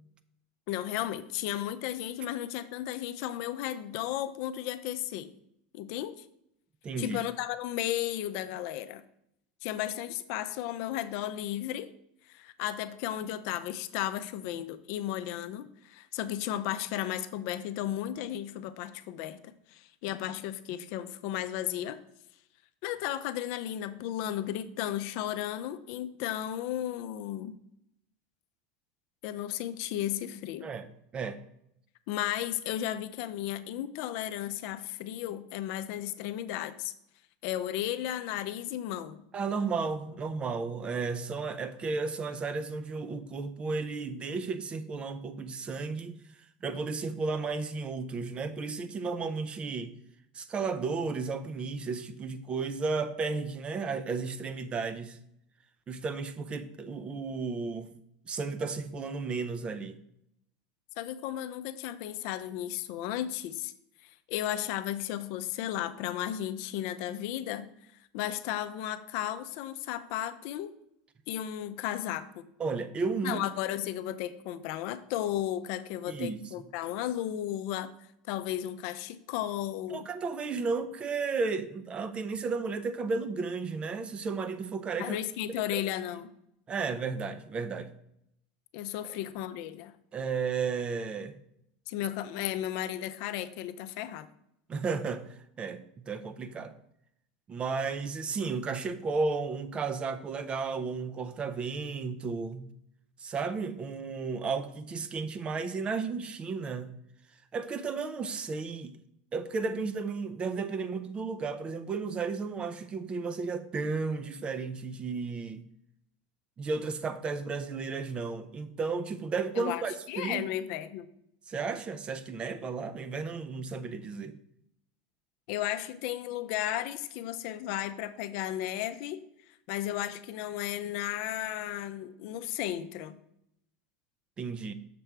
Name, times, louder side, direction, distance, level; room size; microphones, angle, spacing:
voice 1, 0.7-5.3 5.7-6.3 7.0-9.0 9.6-11.9 12.3-22.0 22.8-27.6 29.2-30.7 32.1-36.9 37.4-39.2 61.0-63.7 64.0-67.7 68.1-70.7 71.3-72.4 73.2-78.0 78.3-80.1 85.0-86.3 88.7-89.9 91.9-94.3 119.6-119.8 120.1-121.1 125.5-129.2 129.7-133.2, left 12 dB, 60° left, 0.5 m, -34 dB
voice 2, 6.8-7.2 30.6-30.9 31.1-31.4 39.3-46.2 46.6-50.0 50.3-55.2 55.9-58.0 58.3-60.0 72.6-73.4 76.1-76.5 79.9-85.2 85.7-85.8 86.7-87.9 90.1-91.4 94.7-96.8 97.5-102.7 103.2-107.0 107.5-108.9 109.3-115.7 116.6-120.5 121.5-124.4 134.4-134.7, right 4 dB, 25° right, 0.4 m, -33 dB
6.7 x 3.3 x 6.0 m
supercardioid pair, 130°, 4 cm